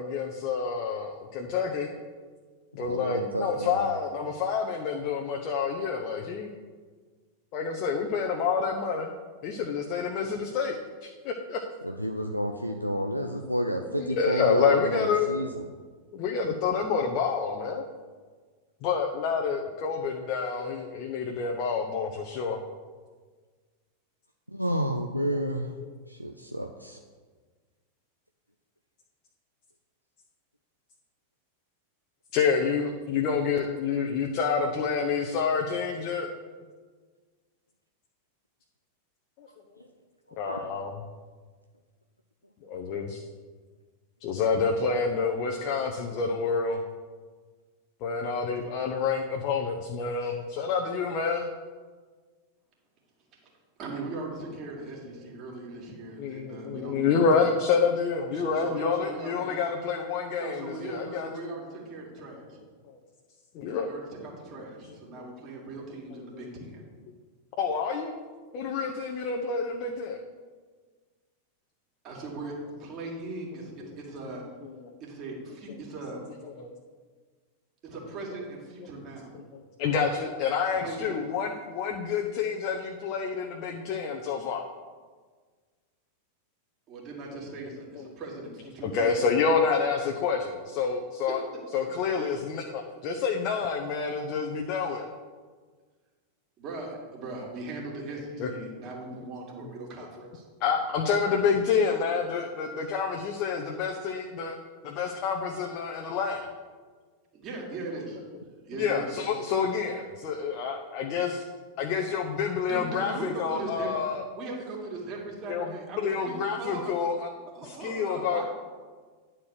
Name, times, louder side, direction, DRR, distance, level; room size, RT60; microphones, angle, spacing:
voice 1, 0.0-1.9 2.7-6.5 7.5-9.1 9.4-10.8 11.0-11.6 13.0-13.1 13.5-13.6 13.9-15.4 16.1-17.8 18.8-22.6 25.3-25.9 32.3-36.3 40.4-41.0 42.6-43.2 44.2-46.8 48.0-51.5 55.7-55.9 56.2-61.3 63.5-63.9 66.2-66.5 67.6-68.2 68.5-70.2 73.6-74.0 74.7-74.9 76.4-76.7 79.5-84.7 87.9-88.0 88.8-91.4 91.7-95.1 98.4-98.5 100.6-104.6 104.8-106.5 108.7-111.4 111.8-114.2 115.5-117.3 117.6-118.5, left 5 dB, 40° left, 1 dB, 0.8 m, -28 dB
voice 2, 2.8-3.9 11.8-15.7 24.5-25.7 26.1-27.0 40.4-40.6, equal, 90° right, 4 dB, 0.4 m, -30 dB
voice 3, 53.8-57.4 58.3-59.4 60.4-62.6 63.6-66.8 72.0-74.4 75.0-76.2 77.8-79.3 80.7-81.2 86.9-89.2 89.4-89.6 91.3-91.6 96.6-100.4 107.3-108.2 108.6-109.0 112.6-113.9 114.4-116.9 117.5-118.4, right 2 dB, 35° right, -2 dB, 2.5 m, -39 dB
9.9 x 4.4 x 6.5 m, 1.5 s
figure-of-eight pair, 90°, 0 cm